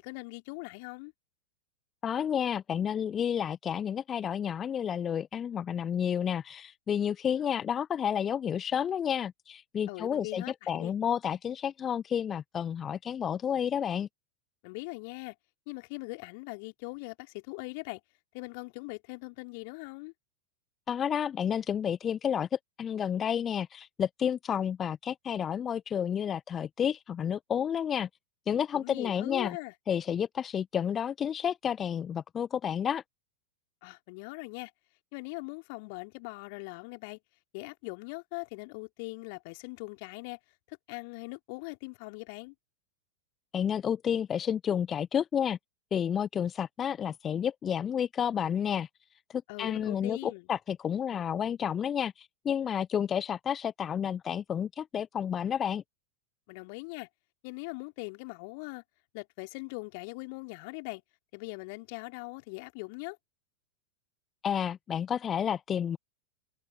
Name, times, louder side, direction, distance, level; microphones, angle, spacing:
voice 1, 0.0-1.1 9.9-10.9 14.6-15.3 15.7-18.0 18.3-20.1 28.7-29.7 33.8-34.7 35.1-37.2 37.5-40.4 40.7-42.5 49.5-50.5 56.5-57.1 57.4-58.8 59.1-61.0 61.3-63.2, left 30 dB, 45° left, 3.3 m, -41 dB
voice 2, 2.0-14.1 20.9-28.1 28.5-29.6 29.9-33.0 43.5-45.6 45.9-48.9 49.3-55.8 64.4-66.0, left 8 dB, 25° left, 1.2 m, -30 dB
figure-of-eight pair, 90°, 0 cm